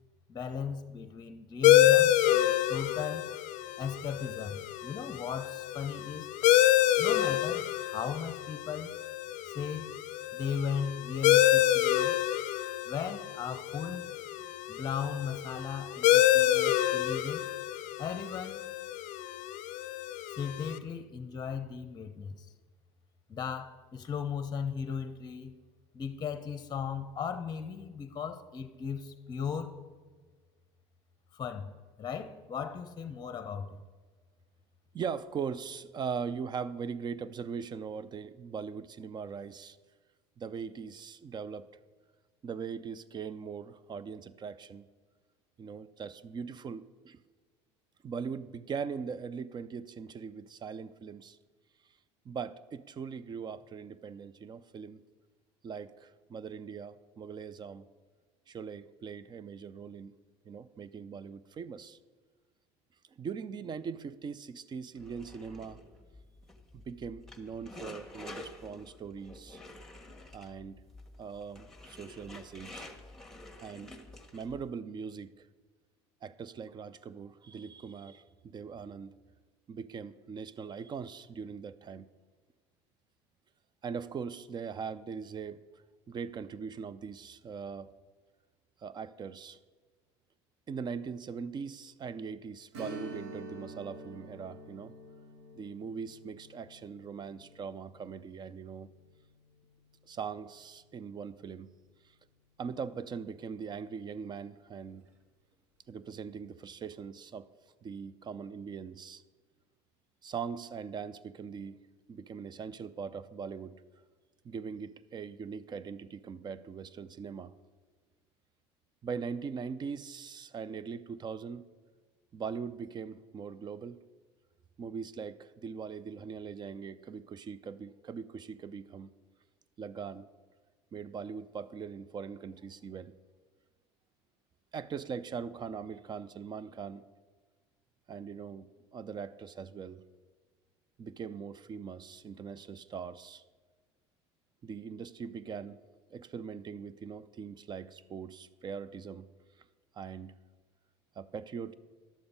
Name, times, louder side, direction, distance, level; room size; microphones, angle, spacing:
voice 1, 0.3-3.3 3.8-6.3 7.0-9.0 9.4-9.9 10.3-12.2 12.9-14.0 14.7-17.5 18.0-18.7 20.3-22.5 23.3-25.5 25.9-29.7 31.3-31.7 32.0-33.8, left 7 dB, 30° left, 0.8 m, -37 dB
sound 1, 1.6-20.8, left 13 dB, 60° left, 0.5 m, -27 dB
voice 2, 34.9-39.8 40.4-41.7 42.4-44.9 45.6-47.2 48.0-51.4 52.2-55.0 55.6-57.8 58.5-60.1 60.5-62.0 63.1-65.8 66.7-69.6 70.3-70.8 71.2-72.9 73.6-74.0 74.3-75.5 76.2-79.1 79.7-82.1 83.8-85.6 86.1-87.9 88.8-89.6 90.7-94.9 95.5-98.9 100.1-101.7 102.6-105.1 105.9-107.5 107.8-109.2 110.2-111.8 112.1-113.8 114.4-117.5 119.0-121.6 122.3-124.0 124.8-129.1 129.8-130.3 130.9-133.1 134.7-137.0 138.1-140.0 141.0-143.4 144.6-145.8 146.1-149.3 149.9-150.3 151.2-151.7, right 6 dB, 30° right, 0.5 m, -41 dB
sound 2, 65.0-74.7, left 2 dB, 5° left, 1.4 m, -49 dB
Strum, 92.7-101.9 102.2-102.3 104.9-105.1 105.5-105.6, right 2 dB, 85° right, 1.3 m, -49 dB
11.5 x 6.9 x 5.3 m
hypercardioid pair, 85°, 14 cm